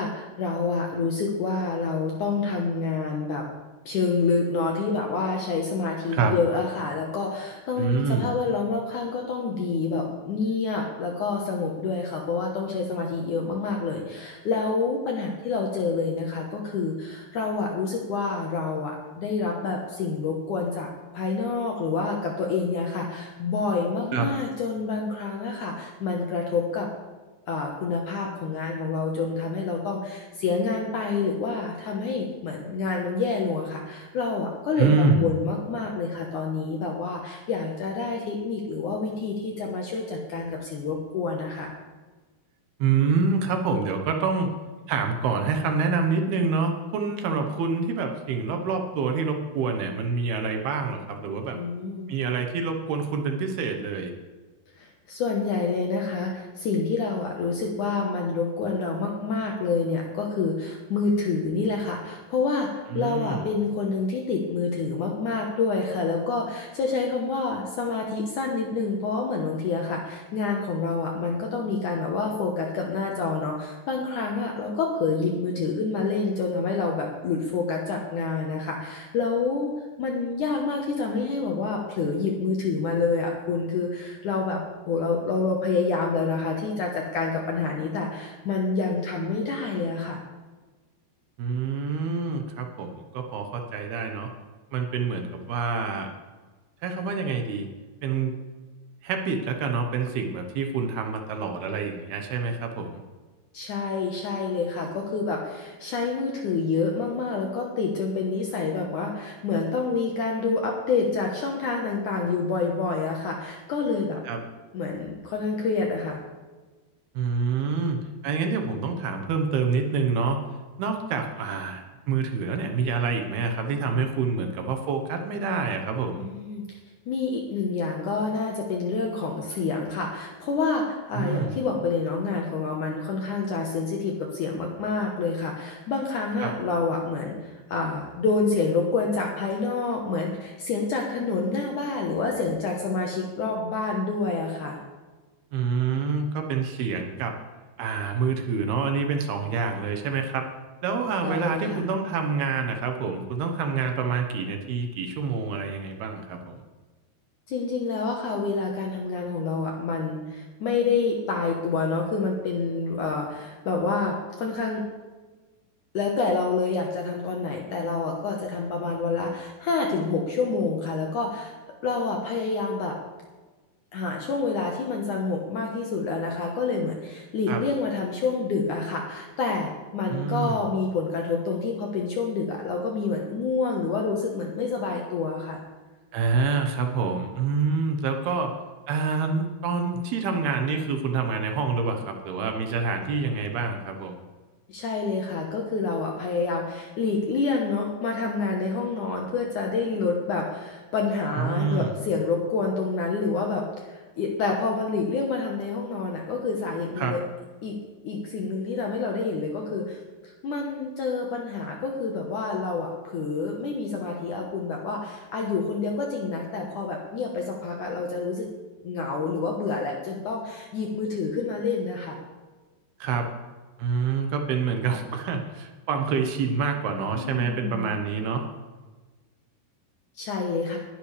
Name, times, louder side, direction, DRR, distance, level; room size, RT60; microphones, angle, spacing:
voice 1, 0.0-3.5 3.9-26.9 27.5-41.7 51.5-52.1 54.8-79.7 80.0-90.2 103.5-114.2 114.7-116.2 126.2-126.8 127.1-144.8 151.2-151.8 157.5-164.9 165.9-171.6 171.8-173.0 173.9-185.6 194.7-207.2 207.6-207.8 208.0-218.5 218.8-222.2 227.2-228.0 230.2-230.8, left 4 dB, 65° left, 0 dB, 2.1 m, -28 dB
voice 2, 7.7-8.3 24.1-24.3 34.8-35.3 42.8-44.5 44.9-51.6 52.1-54.1 62.9-63.5 91.4-94.3 94.7-96.1 96.8-97.7 98.0-98.4 99.0-103.0 114.2-114.4 117.1-120.4 120.8-126.2 131.2-131.6 136.4-136.5 145.5-147.3 147.8-150.5 150.8-156.6 177.5-177.6 180.1-180.6 186.1-188.6 188.9-194.2 201.4-201.9 207.0-207.2 223.0-223.3 223.8-228.4, right 5 dB, 70° right, 5 dB, 2.9 m, -27 dB
20.0 x 10.5 x 3.3 m, 1.3 s
omnidirectional pair, 4.9 m